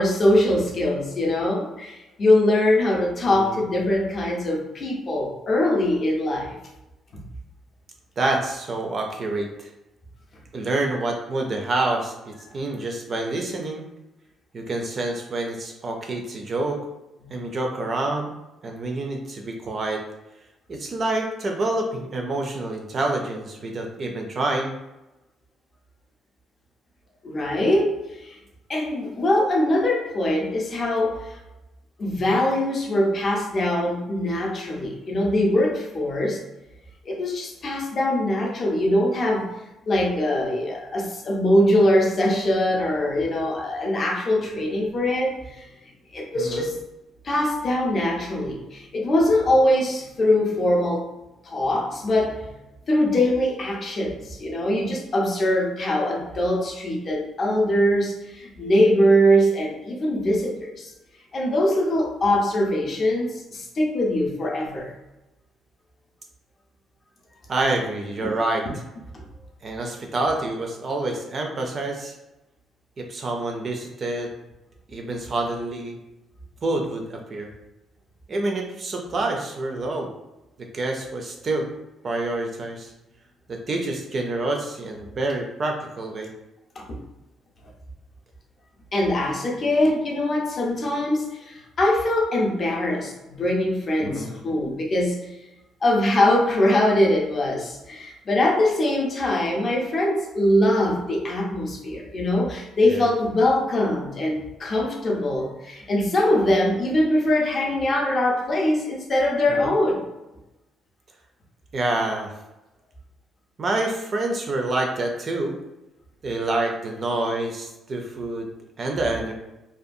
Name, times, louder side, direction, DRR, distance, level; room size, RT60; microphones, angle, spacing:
voice 1, 0.0-6.6 7.1-7.2 17.2-17.3 27.2-28.4 28.7-31.4 32.0-36.4 37.1-39.5 39.9-45.6 46.1-46.8 47.2-51.1 51.4-52.5 52.9-60.9 61.3-64.9 68.2-68.3 69.1-69.2 86.8-87.0 88.9-95.2 95.8-110.0, left 1 dB, 35° left, -1 dB, 0.5 m, -22 dB
voice 2, 3.3-3.6 8.2-9.7 10.5-13.8 14.5-16.8 17.3-18.3 18.6-20.0 20.7-24.7 46.3-46.7 67.5-68.6 69.6-72.1 73.0-74.3 74.9-76.0 76.6-77.5 78.3-80.1 80.6-81.7 82.0-82.9 83.5-86.3 94.0-94.3 102.8-103.1 109.5-109.7 111.7-112.3 113.6-115.6 116.2-118.5 118.8-119.3, right 2 dB, 35° right, 2 dB, 0.4 m, -27 dB
2.6 x 2.2 x 2.5 m, 0.99 s
cardioid pair, 160°, 0 cm